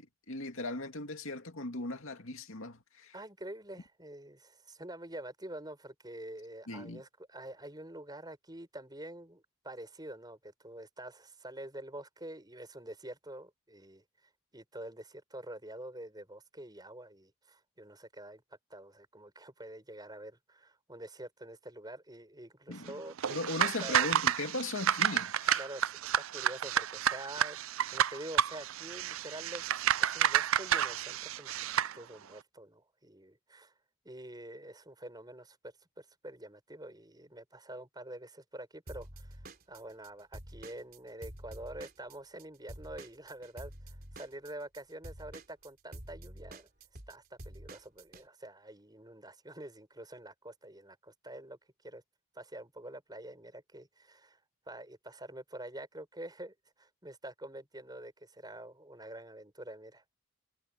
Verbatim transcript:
y literalmente un desierto con dunas larguísimas. Ah, increíble. Eh, suena muy llamativo, ¿no? Porque había Y escu- hay, hay un lugar aquí también parecido, ¿no? Que tú estás, sales del bosque y ves un desierto y, y todo el desierto rodeado de, de bosque y agua y, y uno se queda impactado, o sea, como que puede llegar a ver un desierto en este lugar y, e incluso uno, uno se está, pregunta, ¿qué pasó aquí? claro, es- está curioso porque, o sea, como te digo, o sea, aquí literal es, es un bosque y en el centro como que está todo muerto, ¿no? Y, y es un fenómeno súper, súper, súper llamativo y me he pasado un par de veces por aquí, pero ah, bueno, a- aquí en el Ecuador estamos en invierno y la verdad salir de vacaciones ahorita con tanta lluvia está hasta peligroso, porque, o sea, hay inundaciones incluso en la costa y en la costa es lo que quiero es pasear un poco la playa y mira que pa- y pasarme por allá creo que me está convenciendo de que será una gran aventura, mira.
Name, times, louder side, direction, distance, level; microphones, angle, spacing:
voice 1, 0.0-3.1 6.7-7.0 22.7-22.9 23.3-25.6, left 2 dB, 65° left, 2.4 m, -38 dB
voice 2, 3.1-14.0 14.5-18.4 18.7-23.9 25.5-27.6 27.9-29.7 30.0-33.7 34.0-46.7 47.1-51.6 51.8-52.0 52.3-54.4 54.7-60.0, right 1 dB, 20° right, 6.3 m, -47 dB
sound 1, 23.2-31.9, right 9 dB, 70° right, 0.5 m, -30 dB
Drum kit / Drum, 38.9-42.4 42.7-48.2, right 1 dB, 45° right, 3.9 m, -48 dB
head